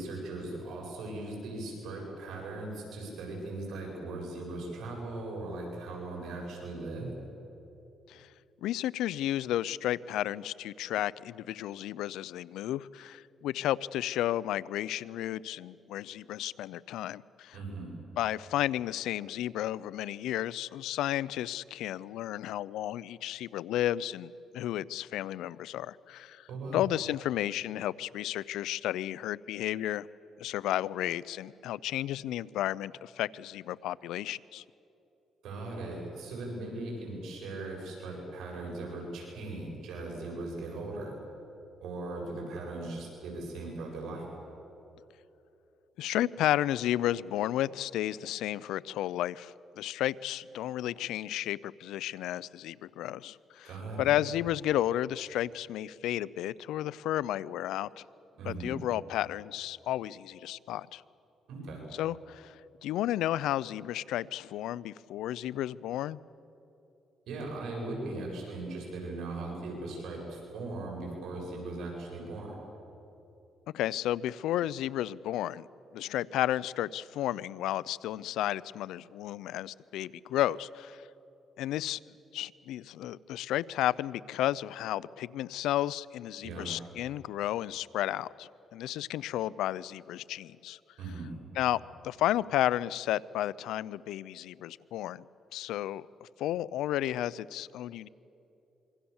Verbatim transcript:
Researchers also use these birth patterns to study things like where zebras travel or like how long they actually live. Researchers use those stripe patterns to track individual zebras as they move, which helps to show migration routes and where zebras spend their time. By finding the same zebra over many years, scientists can learn how long each zebra lives and who its family members are. Oh, And all wow. this information helps researchers study herd behavior, survival rates, and how changes in the environment affect zebra populations. Got it. So then maybe you can share if stripe patterns ever change as zebras get older, or do the patterns just stay the same throughout their life? The stripe pattern a zebra is born with stays the same for its whole life. The stripes don't really change shape or position as the zebra grows. Got But as it. zebras get older, the stripes may fade a bit or the fur might wear out, but the Hmm. overall pattern's always easy to spot. Okay. So, do you want to know how zebra stripes form before a zebra is born? Yeah, I would be actually interested to know how zebra stripes form before a zebra is actually born. Okay, so before a zebra is born, the stripe pattern starts forming while it's still inside its mother's womb as the baby grows. And this, these, uh, the stripes happen because of how the pigment cells in the zebra's Yeah. skin grow and spread out. And this is controlled by the zebra's genes. Hmm. Now, the final pattern is set by the time the baby zebra is born. So a foal already has its own unique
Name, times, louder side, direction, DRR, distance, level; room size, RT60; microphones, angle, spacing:
voice 1, 0.0-7.1 17.5-17.9 26.5-26.8 35.4-41.2 41.8-44.3 53.6-54.2 58.4-58.8 61.5-61.9 67.3-72.5 86.4-86.7 91.0-91.3, right 2 dB, 75° right, -2 dB, 8.0 m, -39 dB
voice 2, 8.6-17.6 18.2-30.1 30.4-34.6 46.0-53.7 54.0-58.0 58.5-61.0 62.0-66.2 73.7-75.7 75.9-81.0 81.6-82.0 82.3-90.8 91.6-95.2 95.5-98.1, left 13 dB, 90° left, 21 dB, 0.5 m, -32 dB
26.0 x 24.0 x 7.2 m, 2.9 s
cardioid pair, 90°, 0 cm